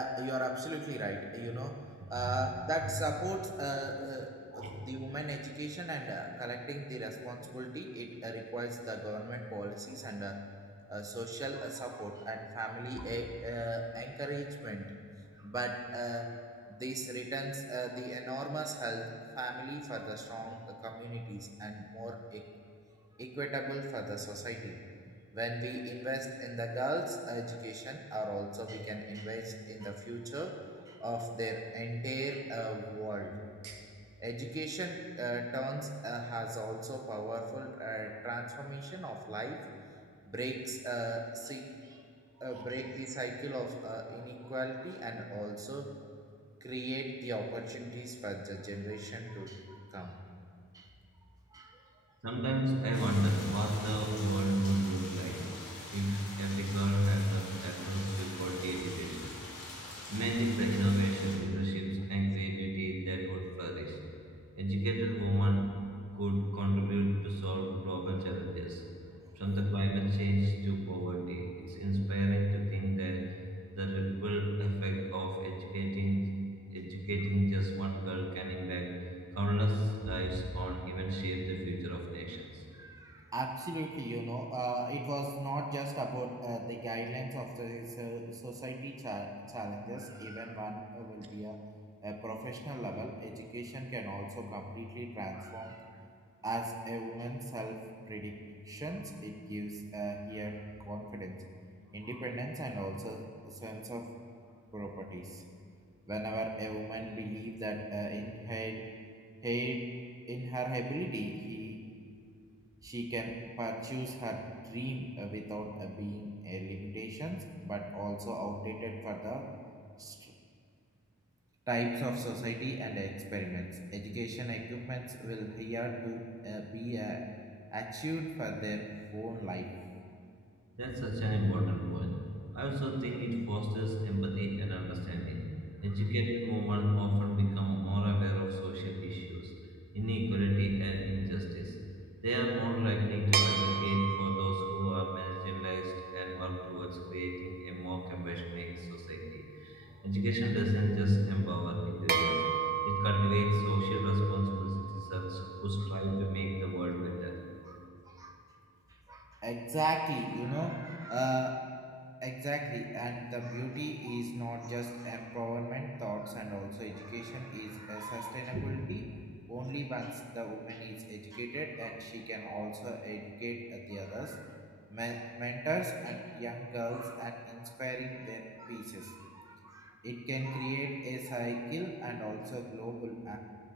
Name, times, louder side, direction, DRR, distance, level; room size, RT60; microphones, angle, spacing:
voice 1, 0.0-1.8 2.1-10.4 10.9-14.9 15.4-16.4 16.7-19.1 19.3-22.4 23.2-24.8 25.3-30.5 30.9-33.3 34.2-39.6 40.2-42.0 42.4-45.9 46.6-50.2 50.7-50.9 51.5-51.8 82.7-91.6 92.0-95.8 96.4-97.8 98.1-98.4 98.6-101.5 101.9-104.1 104.7-105.4 106.1-108.9 109.4-109.9 110.3-111.8 112.8-119.5 120.0-120.3 121.7-127.3 127.7-129.8 150.0-150.1 155.8-155.9 157.6-157.8 158.1-158.4 159.1-161.7 162.2-169.1 169.5-174.6 174.9-183.4, right 1 dB, 15° right, 3 dB, 0.9 m, -38 dB
voice 2, 52.2-55.6 55.9-64.0 64.6-65.7 66.1-68.8 69.4-73.2 73.7-76.4 76.7-82.6 102.0-102.2 130.8-135.5 135.8-139.5 139.9-141.8 142.2-152.4 152.8-157.4 168.5-168.6, right 1 dB, 90° right, 1 dB, 1.8 m, -33 dB
sound 1, 52.9-61.4, left 2 dB, 85° left, 3.9 m, -45 dB
sound 2, 143.3-147.0 152.1-156.5, right 8 dB, 45° right, 0.8 m, -35 dB
16.0 x 7.5 x 7.1 m, 2.3 s
head